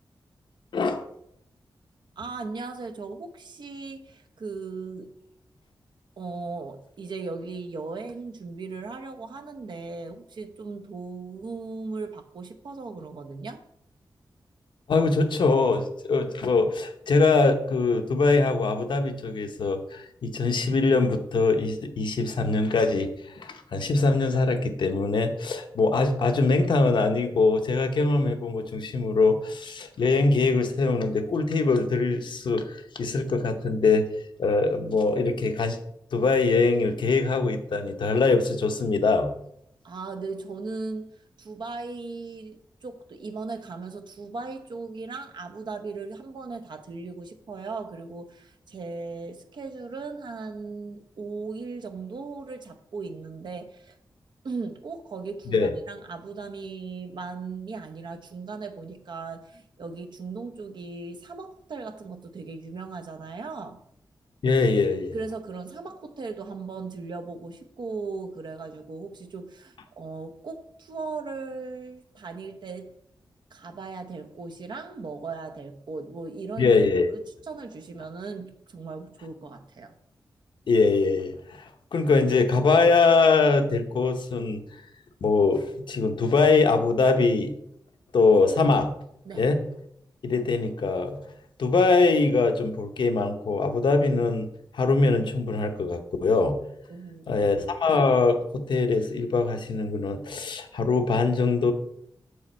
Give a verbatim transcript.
아, 안녕하세요. 저 혹시 그, 어, 이제 여기 여행 준비를 하려고 하는데 혹시 좀 도움을 받고 싶어서 그러거든요? 아유, 좋죠. 어, 뭐 제가 그 두바이하고 아부다비 쪽에서 이천십일 년부터 이십삼 년까지 한 십삼 년 살았기 때문에 뭐 아주, 아주 맹탕은 아니고 제가 경험해 본 것 중심으로 여행 계획을 세우는데 꿀팁을 드릴 수 있을 것 같은데 어, 뭐 이렇게 가시, 두바이 여행을 계획하고 있다니 더할 나위 없어 좋습니다. 아, 네, 저는 두바이 쪽도 이번에 가면서 두바이 쪽이랑 아부다비를 한 번에 다 들리고 싶어요. 그리고 제 스케줄은 한 오 일 정도를 잡고 있는데 꼭 거기 네. 두바이랑 아부다비만이 아니라 중간에 보니까 여기 중동 쪽이 사막 호텔 같은 것도 되게 유명하잖아요. 예, 예, 예. 그래서 그런 사막 호텔도 한번 들려보고 싶고 그래가지고 혹시 좀 어, 꼭 투어를 다닐 때 가봐야 될 곳이랑 먹어야 될 곳 뭐 예, 이런 식으로 예. 추천을 주시면은 정말 좋을 것 같아요. 예, 예. 그러니까 이제 가봐야 될 곳은 뭐 지금 두바이, 아부다비 또 사막, 네. 예? 이래 되니까 두바이가 좀 볼 게 많고 아부다비는 하루면은 충분할 것 같고요. 예, 오, 사막 호텔에서 일 박 하시는 거는 하루 반 정도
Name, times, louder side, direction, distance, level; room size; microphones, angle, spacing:
voice 1, 0.7-1.1 14.9-34.1 34.4-35.8 36.1-39.3 55.5-55.7 64.4-65.1 76.6-77.1 80.7-84.6 85.2-87.5 88.1-88.9 89.3-89.6 90.2-91.2 91.6-94.5 94.7-96.6 97.3-101.7, left 3 dB, 80° left, 0.8 m, -23 dB
voice 2, 2.2-5.1 6.2-13.6 39.8-54.0 54.4-63.8 65.1-72.9 73.5-76.7 77.1-77.2 77.5-80.0 89.2-89.5 96.9-97.5, right 4 dB, 65° right, 0.8 m, -37 dB
7.1 x 4.7 x 4.3 m
wide cardioid pair, 105°, 8 cm